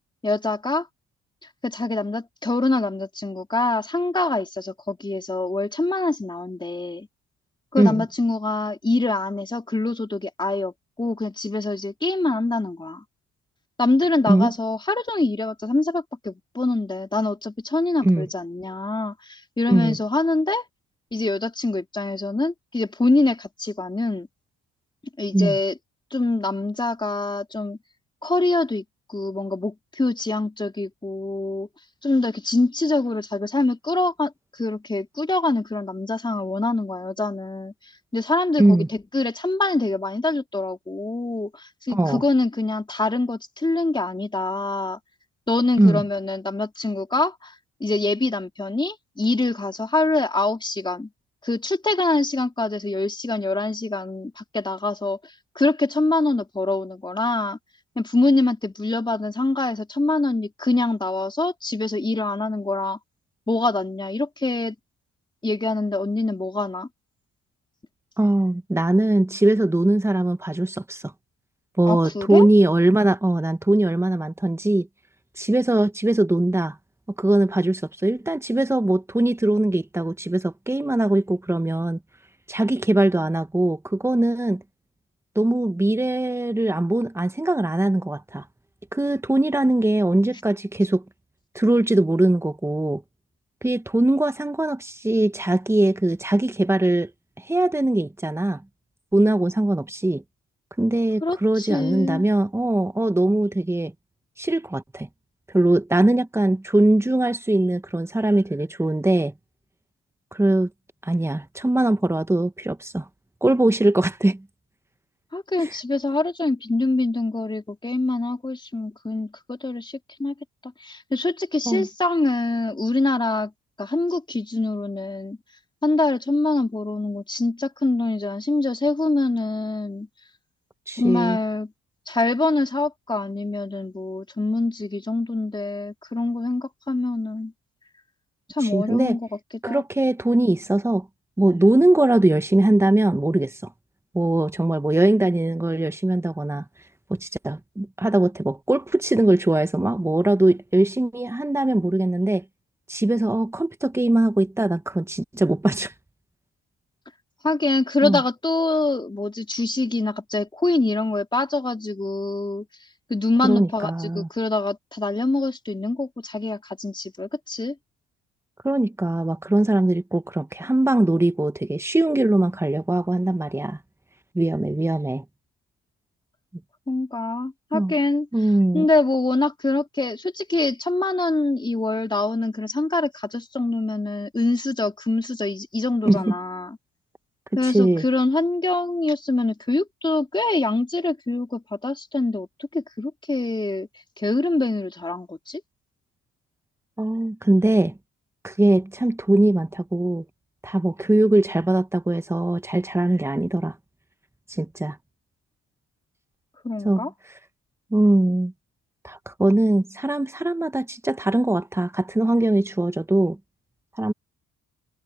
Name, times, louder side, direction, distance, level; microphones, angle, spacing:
voice 1, 0.2-0.9 1.6-7.1 7.7-10.7 11.0-13.0 13.8-20.6 21.1-24.3 25.2-25.7 26.1-27.8 28.2-28.8 29.1-31.7 32.0-37.7 38.1-38.8 39.1-45.0 45.5-47.5 47.8-51.1 51.4-55.2 55.6-57.6 58.0-63.0 63.5-64.7 65.4-66.9 71.9-72.5 101.2-102.3 115.3-120.3 120.6-123.5 123.8-125.4 125.8-130.1 131.0-131.7 132.1-137.5 138.5-139.3 139.6-139.8 157.4-162.7 163.1-167.7 176.9-178.3 178.7-186.8 187.6-192.5 192.7-193.9 194.2-195.6 206.6-207.1, left 2 dB, 15° left, 3.5 m, -24 dB
voice 2, 38.6-38.9 41.9-42.2 45.8-46.0 68.2-71.0 71.8-74.9 75.4-76.7 77.2-82.0 82.5-84.6 85.3-88.4 88.9-91.0 91.5-93.0 93.6-97.1 97.5-98.6 99.1-100.2 100.8-103.9 104.4-105.1 105.5-109.3 110.3-110.7 111.0-113.0 113.4-114.4 115.6-115.7 121.6-121.9 130.9-131.4 138.6-139.2 139.6-141.1 141.4-143.6 144.1-146.6 147.1-152.4 152.9-155.9 158.0-158.2 163.4-164.3 168.6-173.8 174.3-175.2 177.7-177.9 178.3-178.9 186.0-186.3 187.6-188.0 197.0-197.9 198.4-200.2 200.6-203.7 204.5-205.0 206.8-207.1 207.9-208.5 209.0-213.4 214.0-214.1, right 1 dB, 10° right, 1.3 m, -21 dB
cardioid pair, 90°, 30 cm